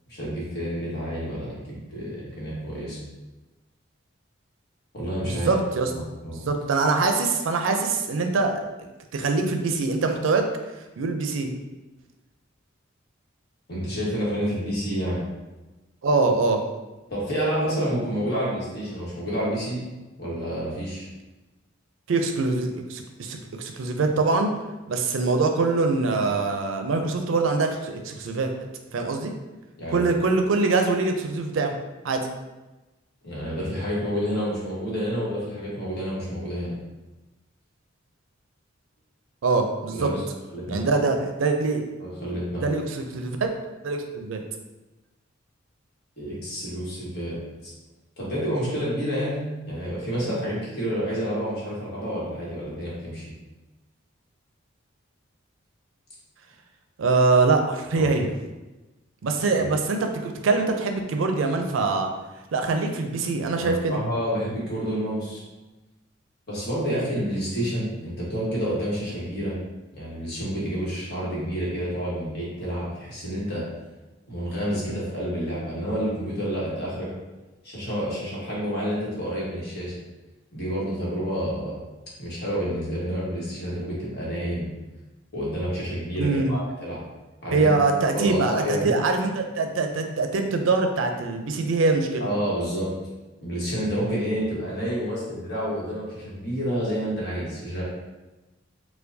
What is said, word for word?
بشاركك في البيت عادي ولا هتجيب إمكانيات كويسة؟ والله مش عارف. بالظبط يا اسطى، اه. بالظبط. انا انا حاسس فانا حاسس ان انت تخليك في البي سي، انت محتواك بيقول بي سي. انت شايف ان خلينا في البي سي يعني؟ اه اه. طب في العاب مثلا ممكن موجوده على البلاي ستيشن ومش موجوده على البي سي ولا مفيش؟ في اكسكلوزيفات طبعا، بس الموضوع كله ان آه، مايكروسوفت برضه عندها اكسكلوزيفات، فاهم قصدي؟ يعني كل كل كل جهاز وليه الاكسكلوزيف بتاعه عادي. يعني ده في حاجات موجوده هنا ومش موجوده هنا، وده في حاجات موجوده هنا ومش موجوده هنا. اه لا بس بالظبط. يعني خلتنا ده ده ده ليه، ده خلتنا ليه اكسكلوزيفات، ده ليه اكسكلوزيفات. اكسلوسيفات. طب ده تبقى مشكله كبيره يعني يعني هيبقى في مثلا حاجات كتير عايز العبها ومش عارف العبها، ولا عادي ولا الدنيا بتمشي؟ آه لا، هي هي. بس بس انت بتك- بتتكلم، انت بتحب الكيبورد يا مان، ف لا خليك في البي سي، انا انا شايف كده. بصراحه بحب الكيبورد والماوس. بس برضه يا اخي البلاي ستيشن انت بتقعد كده قدام شاشه كبيره. يعني البلاي ستيشن ممكن تجيب له شاشه عرض كبيره كده، تقعد من بعيد تلعب تحس ان انت منغمس كده في قلب اللعبه. انما الكمبيوتر لا، انت اخرك شاشه شاشه بحجم معين ان انت تبقى قريب من الشاشه. دي برضه تجربه مش حلوه بالنسبه لي. انما البلاي ستيشن انت ممكن تبقى نايم وقدامك شاشه كبيره كده وقاعد امم بتلعب. عارف انت هي القرارات تأتيبة والحاجات تأتيبة، دي. عارف انت ت- ت- ت- تأتيبة الظهر بتاعت البي سي دي هي المشكلة. اه بالظبط. البلاي ستيشن انت ممكن ايه تبقى نايم وماسك الدراع وقدامك شاشه كبيره زي ما انت عايز، شاشه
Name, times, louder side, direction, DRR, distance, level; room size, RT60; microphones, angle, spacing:
voice 1, 0.1-3.0 4.9-5.5 5.9-6.4 13.7-15.2 17.1-19.8 20.2-21.1 29.8-30.1 33.2-36.8 39.9-40.1 40.5-40.8 42.0-42.6 46.2-47.4 47.6-47.7 48.2-53.3 57.9-58.1 59.6-59.7 63.6-65.4 66.5-69.5 69.9-73.6 74.3-77.1 77.6-79.9 80.5-81.8 82.2-84.7 85.3-87.0 87.4-87.7 88.1-89.0 92.2-92.9 93.4-97.8, equal, 55° left, -6 dB, 1.3 m, -29 dB
voice 2, 5.2-5.9 6.3-8.6 9.1-10.5 11.0-11.5 16.0-16.6 22.1-24.5 24.9-28.5 28.9-29.3 29.9-31.8 32.0-32.3 39.4-40.1 40.7-41.8 42.6-43.5 43.8-44.4 57.0-58.3 59.2-62.1 62.5-64.0 86.2-86.5 87.5-92.3, right 3 dB, 75° right, 4 dB, 0.4 m, -23 dB
4.4 x 2.2 x 2.6 m, 1.1 s
head